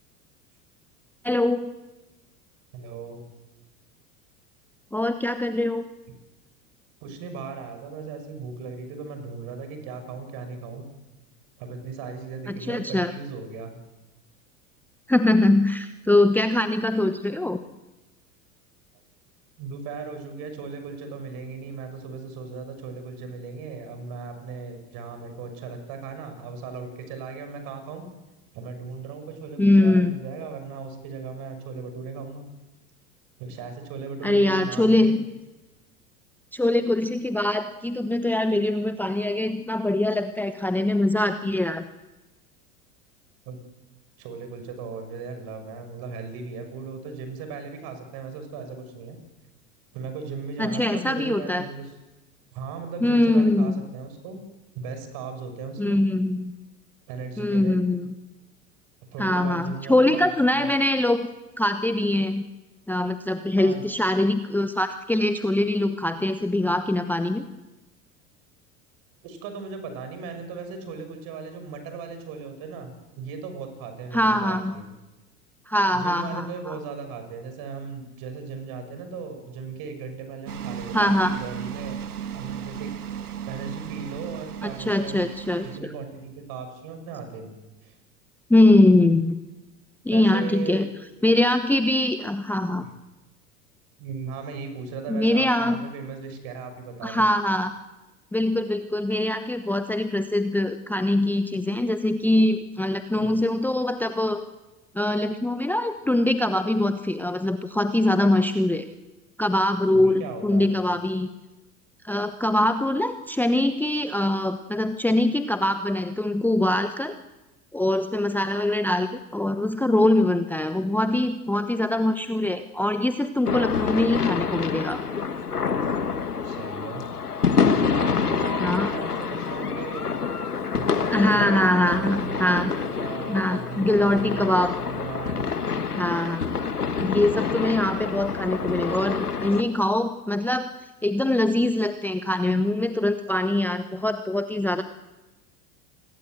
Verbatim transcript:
Hello. Hello. और क्या कर रहे हो? कुछ नहीं, बाहर आया था, बस ऐसी भूख लग रही थी तो मैं ढूंढ रहा था कि क्या खाऊं क्या नहीं खाऊं। अब इतनी सारी चीजें दिख रही अच्छा है, अब अच्छा। कंफ्यूज हो गया। तो क्या खाने का सोच रहे हो? दोपहर हो चुकी है, छोले कुलचे तो मिलेंगे नहीं। मैं तो सुबह से सोच रहा था छोले कुलचे मिलेंगे। अब मैं अपने जहाँ मेरे को अच्छा लगता है खाना, अब साला उठ के चला गया, मैं कहाँ खाऊं। अब मैं ढूंढ रहा हूँ कोई छोले कुलचे वाला हम्म। मिल जाएगा, वरना उसकी जगह मैं छोले भटूरे खाऊंगा। क्योंकि शायद से छोले भटूरे अरे मेरी यार, जान छोले है। छोले कुलचे की बात की तुमने तो यार मेरे मुंह में पानी आ गया। इतना बढ़िया लगता है, खाने में मजा आती है यार। तो छोले कुलचे तो और भी यार लव है, मतलब हेल्दी भी है फूड। वो तो जिम से पहले भी खा सकते हैं वैसे, उसका ऐसा कुछ नहीं है। तो मेरे को जिम भी जाना अच्छा, था तो ऐसा भी जिम में होता है? भी उस। हाँ, मतलब जिम से पहले खा हम्म। सकते हैं उसको। बेस्ट कार्ब्स होते हैं उसमें, हम्म। एनर्जी के हम्म। लिए। हम्म। थोड़ी देर हाँ बाद हाँ, जिम जाओ छोले का तो सुना है फिर। मैंने, लोग खाते भी हैं। आ, मतलब हेल्थ, हाँ, शारीरिक स्वास्थ्य के लिए छोले भी लोग खाते हैं ऐसे भिगा के ना पानी में। उसका तो मुझे पता नहीं। मैंने तो वैसे छोले कुलचे वाले जो मटर वाले छोले होते हैं ना, ये तो बहुत खाते हैं हाँ जिम हाँ। वाले भी। हाँ जिम हाँ वाले हाँ तो ये बहुत हाँ। ज़्यादा खाते हैं। जैसे हम जैसे जिम जाते हैं ना, तो जिम के एक घंटे पहले हम खा लेते हाँ ताकि हाँ। बॉडी में हम जैसे एनर्जी फील हो, और ताकि अच्छा अच्छा हम अच्छा जितनी अच्छा। क्वांटिटी के कार्ब्स चाहिए उतने आते हैं। हम्म। नहीं, वैसे। हाँ ठीक है। मेरे यहाँ की भी। हाँ हाँ। हम्म, हाँ, मैं यही पूछ रहा था, वैसे मेरे आपके यहाँ यहाँ। पे फेमस डिश क्या है, आप ही बता दो। हाँ हाँ। बिल्कुल बिल्कुल, मेरे यहाँ की बहुत सारी प्रसिद्ध खाने की चीजें हैं, जैसे कि अ, लखनऊ से हूँ तो मतलब अ, लखनऊ में ना टुंडे कबाबी बहुत फे- अ, मतलब बहुत ही ज्यादा मशहूर है। कबाब ये रोल, क्या होता टुंडे है? कबाबी। अ, कबाब रोल ना, चने के अ, मतलब चने के कबाब बनाए जाते हैं, उनको उबाल कर और उसमें मसाला वगैरह डाल के और उसका रोल भी बनता है। वो बहुत ही बहुत ही ज्यादा मशहूर है, और ये सिर्फ तुमको लखनऊ में ही खाने को मिलेगा। सही है। हाँ लखनऊ के हाँ गिलौटी हाँ हाँ हाँ या हाँ, गिलौटी कबाब। हाँ, ये सब तुम्हें यहाँ पे बहुत खाने को मिलेगा, और ये खाओ मतलब एकदम लजीज लगते हैं खाने में, मुंह में तुरंत पानी यार, बहुत बहुत ही ज्यादा।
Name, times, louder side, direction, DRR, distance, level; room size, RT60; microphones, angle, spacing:
voice 1, 1.2-1.7 4.9-5.8 12.5-13.1 15.1-17.6 29.6-30.2 34.2-35.2 36.5-41.8 50.6-51.7 53.0-53.8 55.8-56.5 57.4-58.1 59.2-61.2 61.6-62.4 62.9-67.4 74.1-74.7 75.7-76.7 80.9-81.4 84.6-85.9 88.5-89.3 90.0-90.9 91.2-92.8 95.1-95.8 97.0-97.7 98.3-104.4 104.9-108.8 109.4-111.3 112.0-117.1 117.7-125.0 128.6-128.9 131.1-132.7 133.3-134.7 135.9-136.4 137.0-140.7 141.0-144.8, left 1 dB, 5° left, 10 dB, 1.0 m, -23 dB
voice 2, 2.7-3.2 7.0-10.9 11.6-13.8 19.6-28.1 28.5-32.5 33.4-35.1 43.4-43.6 44.2-49.2 49.9-51.9 52.5-54.4 54.7-56.0 57.1-57.8 59.1-60.7 63.6-63.8 69.2-74.9 75.9-82.0 82.3-82.9 83.5-85.3 85.6-87.9 90.1-90.9 92.8-92.9 94.0-97.3 103.1-103.3 109.9-110.7 126.4-127.1 127.6-130.2 130.7-135.5, right 5 dB, 50° right, 7 dB, 6.4 m, -37 dB
sound 1, 80.5-85.8, right 8 dB, 80° right, 1.7 m, -35 dB
sound 2, 123.5-139.6, left 6 dB, 85° left, 1.6 m, -27 dB
28.0 x 21.0 x 7.8 m, 1.1 s
figure-of-eight pair, 85°, 45 cm